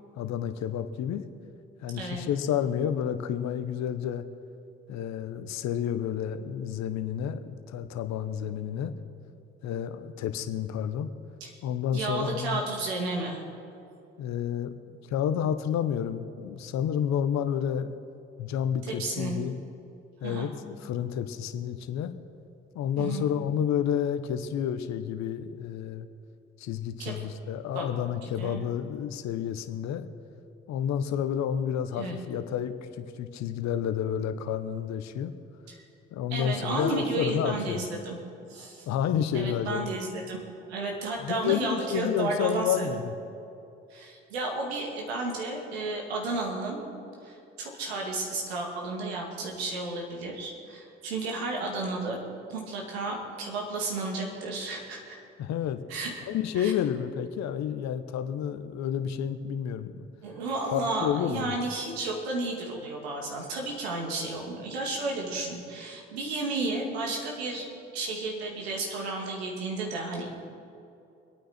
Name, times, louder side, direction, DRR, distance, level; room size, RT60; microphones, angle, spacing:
voice 1, 0.2-1.3 1.8-4.3 4.9-8.9 9.6-11.1 11.6-12.6 14.2-14.8 15.1-17.9 18.4-19.6 20.2-22.1 22.7-26.1 26.6-30.1 30.7-35.3 36.1-37.8 38.9-39.9 41.2-43.1 55.4-55.8 56.3-60.1 60.7-61.5, left 9 dB, 60° left, 10 dB, 1.1 m, -30 dB
voice 2, 1.9-2.3 11.4-11.5 11.9-13.4 19.0-19.4 20.2-20.5 23.0-23.3 27.0-27.2 27.7-27.9 28.4-28.6 32.0-32.2 36.3-38.2 38.5-38.9 39.3-40.4 40.7-42.9 43.9-46.8 47.2-52.2 52.5-55.2 55.9-56.1 56.6-56.7 60.2-67.7 67.9-70.3, right 2 dB, 85° right, 0 dB, 2.4 m, -32 dB
25.0 x 9.1 x 4.4 m, 2.7 s
hypercardioid pair, 55°, 31 cm